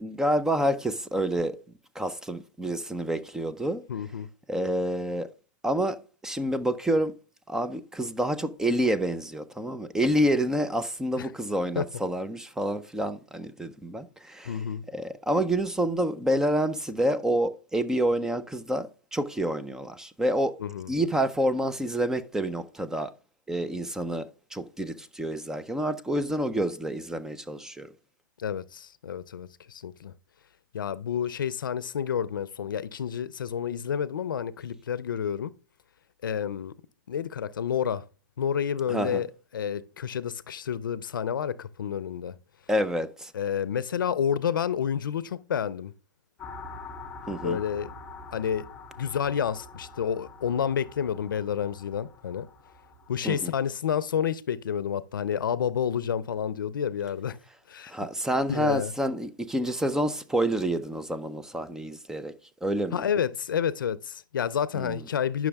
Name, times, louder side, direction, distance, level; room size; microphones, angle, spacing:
voice 1, 0.0-1.6 2.0-3.8 4.5-5.3 5.6-7.1 7.5-14.6 14.9-20.5 20.9-23.1 23.5-27.9 38.9-39.2 42.7-43.3 47.3-47.6 53.2-53.5 57.9-62.3 62.6-63.0 64.7-65.0, right 1 dB, 5° right, 0.5 m, -28 dB
voice 2, 3.9-4.3 11.2-11.3 11.8-11.9 14.5-14.8 20.6-20.9 28.4-30.1 30.7-35.5 36.2-36.8 37.1-38.0 38.4-39.3 39.5-42.4 43.3-45.9 47.3-47.9 48.3-48.7 49.0-52.5 53.1-57.4 57.7-57.9 58.5-58.9 62.9-65.5, left 8 dB, 90° left, 0.6 m, -29 dB
sound 1, 46.4-53.2, left 4 dB, 15° left, 1.6 m, -45 dB
9.7 x 6.2 x 3.5 m
hypercardioid pair, 135°, 11 cm